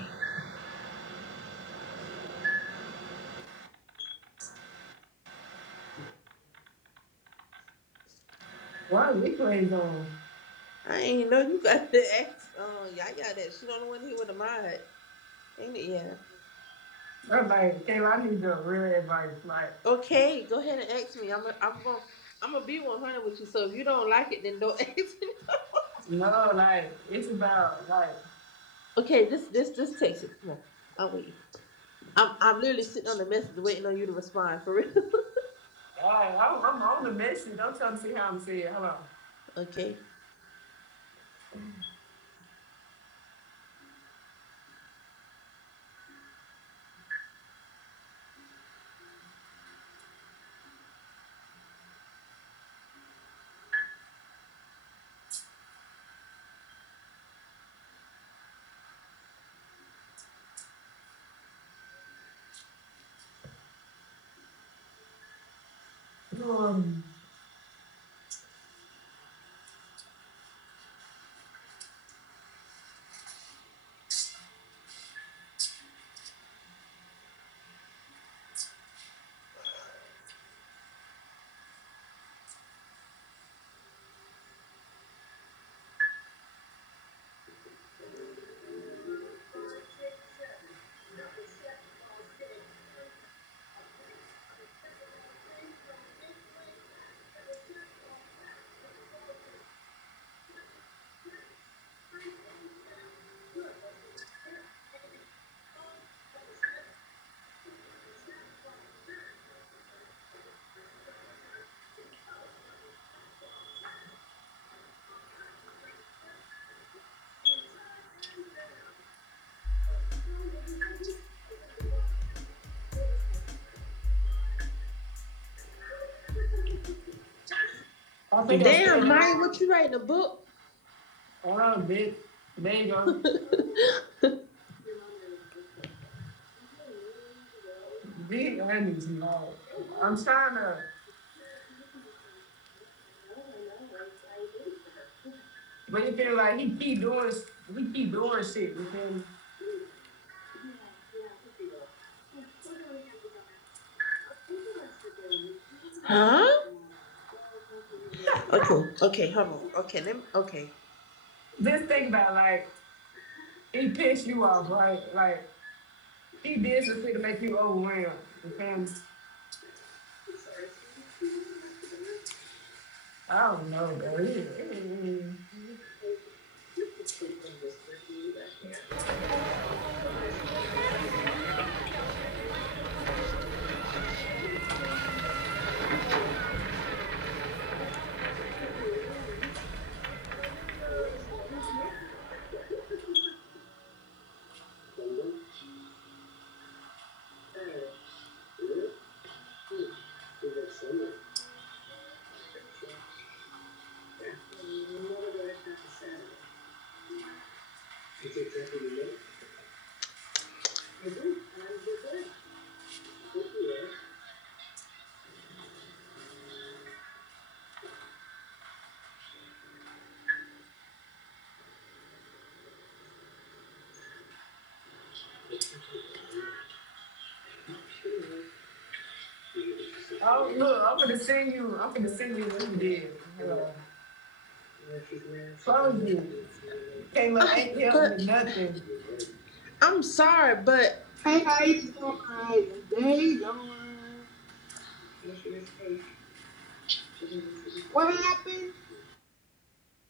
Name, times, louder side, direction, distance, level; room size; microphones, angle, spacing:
voice 1, 0.0-3.7 4.4-4.9 5.3-6.1 8.4-10.9 12.7-13.3 14.6-14.7 15.2-15.4 16.5-19.7 26.1-29.0 30.0-30.1 33.1-33.2 33.6-33.7 34.7-34.8 35.9-39.3 39.7-39.9 41.4-41.9 44.7-44.8 46.0-46.3 47.1-47.3 48.5-50.7 51.1-51.5 53.2-53.3 53.7-54.0 54.7-54.8 55.3-55.4 55.7-55.9 56.7-56.8 58.3-58.5 58.8-59.0 60.2-60.3 60.5-60.7 61.8-62.6 65.2-65.4 65.8-65.9 66.3-67.1 69.1-69.3 69.6-70.0 70.8-71.9 72.4-73.6 74.1-74.5 74.9-76.3 78.1-79.3 79.8-80.0 80.3-80.4 80.8-82.6 85.2-85.4 85.9-86.7 88.2-88.3 89.5-89.6 89.9-91.5 93.7-93.8 94.1-94.6 95.3-96.0 98.4-98.6 102.2-102.6 103.6-103.7 104.3-104.8 106.6-106.9 111.2-111.5 113.5-114.4 114.7-114.8 115.3-116.0 116.3-117.4 118.6-118.7 119.1-120.2 120.7-121.2 123.1-123.8 124.3-124.4 127.5-127.8 128.3-129.5 130.9-131.0 131.4-132.2 132.6-133.1 135.4-135.5 138.0-140.9 143.9-144.1 145.5-149.8 150.3-150.7 152.0-152.1 152.7-152.9 154.0-154.2 154.5-155.3 157.1-158.7 161.2-162.8 163.7-165.8 166.4-171.2 171.8-176.0 176.7-176.8 177.1-177.2 177.9-178.3 178.7-179.8 180.1-180.8 181.6-186.8 187.8-188.0 188.8-188.9 189.1-190.8 191.1-191.2 191.6-191.7 193.0-193.1 194.5-194.7 195.1-198.6 199.2-200.9 201.5-210.4 211.2-211.3 211.8-220.5 221.4-221.5 224.0-234.7 235.6-239.3 244.0-245.2 245.6-246.1 246.4-248.0, right 3 dB, 75° right, 1.0 m, -33 dB
voice 2, 10.8-12.3 12.5-14.8 15.6-16.2 19.8-25.9 29.0-30.6 31.0-31.3 32.0-35.2 39.6-39.9 41.8-41.9 49.1-49.2 79.6-79.9 88.0-90.6 91.1-91.8 92.0-92.6 93.0-93.1 94.8-95.3 95.6-96.0 96.2-96.7 97.0-97.1 97.5-98.5 99.2-99.3 101.3-101.4 102.1-103.1 103.5-104.6 105.8-106.0 107.7-107.8 108.3-108.8 109.1-109.3 111.5-111.6 112.3-112.5 113.8-114.0 115.1-115.2 115.8-115.9 116.2-116.3 117.4-118.8 119.9-120.0 120.3-121.2 121.8-122.1 123.0-123.4 125.8-127.2 128.5-130.3 133.1-134.3 134.9-135.9 136.1-136.2 136.8-137.3 137.6-138.0 139.7-140.2 141.4-141.8 143.3-145.3 149.6-149.9 150.5-151.9 152.3-153.4 154.5-154.9 155.2-156.9 157.3-160.7 163.2-163.5 164.0-164.1 164.6-164.7 166.8-166.9 168.5-168.9 169.6-169.7 170.3-170.7 171.2-172.2 174.2-174.3 176.0-176.2 176.8-178.8 179.3-179.4 180.2-181.4 181.7-181.9 184.0-185.4 185.7-185.9 186.2-186.4 186.9-187.3 187.7-187.9 188.6-189.5 190.9-192.3 192.5-193.4 195.0-196.3 197.5-197.9 198.6-198.9 199.7-199.9 200.4-201.2 202.0-202.1 202.8-203.0 203.6-203.7 204.2-206.3 207.1-207.4 208.2-209.2 210.3-212.3 212.9-213.9 216.5-216.8 225.4-225.6 225.9-226.6 227.7-227.8 228.0-228.4 229.5-230.6 231.0-231.1 232.0-233.0 233.4-233.7 234.8-235.5 235.8-237.0 237.4-238.1 238.5-238.6 238.9-239.3 239.8-240.9 241.2-241.3 244.8-244.9 245.2-246.0 247.2-248.1 248.9-249.0, left 4 dB, 55° left, 0.5 m, -31 dB
sound 1, 119.6-121.3 121.8-125.8 126.3-127.2, left 1 dB, 75° left, 1.0 m, -32 dB
sound 2, 178.9-193.0, right 4 dB, 55° right, 0.6 m, -34 dB
voice 3, 241.2-244.3 247.9-248.8, right 2 dB, 15° right, 0.3 m, -27 dB
6.6 x 3.6 x 5.0 m
head